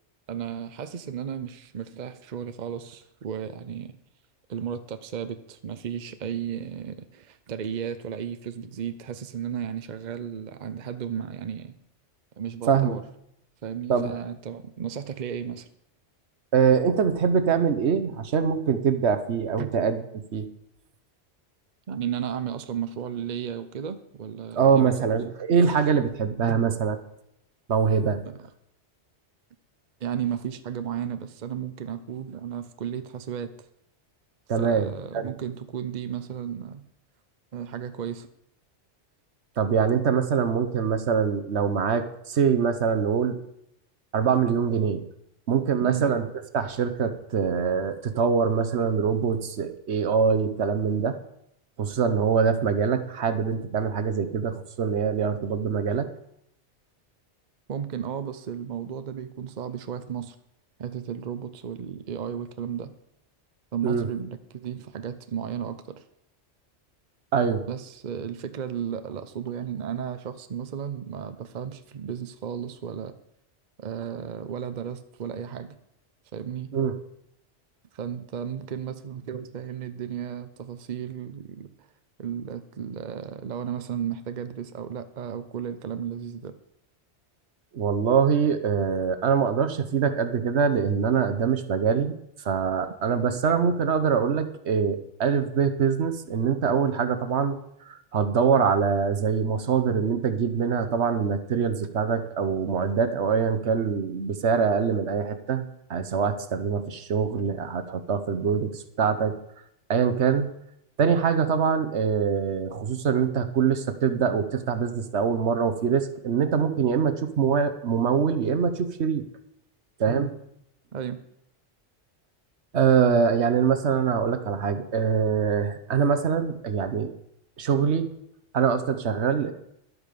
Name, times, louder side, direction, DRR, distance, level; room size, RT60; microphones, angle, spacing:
voice 1, 0.3-3.9 4.5-11.7 12.4-13.0 13.6-15.7 19.6-19.7 21.9-25.1 26.5-26.6 28.3-28.5 30.0-33.5 34.6-36.8 37.5-38.3 45.8-46.1 57.7-60.3 60.8-62.9 63.7-66.0 67.7-73.2 73.8-75.8 76.3-76.7 77.9-81.9 82.2-86.5 120.1-120.3 120.9-121.2, right 8 dB, 45° right, 11 dB, 0.8 m, -34 dB
voice 2, 12.7-13.0 13.9-14.1 16.5-20.0 20.3-20.5 24.6-27.0 27.7-28.2 34.5-35.3 39.6-43.4 44.1-45.0 45.5-46.3 46.5-51.2 51.8-56.1 63.8-64.1 67.3-67.7 76.7-76.9 87.7-97.6 97.9-109.4 109.9-110.5 111.0-119.2 120.0-120.3 122.7-127.1 127.6-128.1 128.5-129.5, right 6 dB, 70° right, 10 dB, 1.2 m, -24 dB
11.0 x 8.6 x 6.7 m, 0.78 s
omnidirectional pair, 1.2 m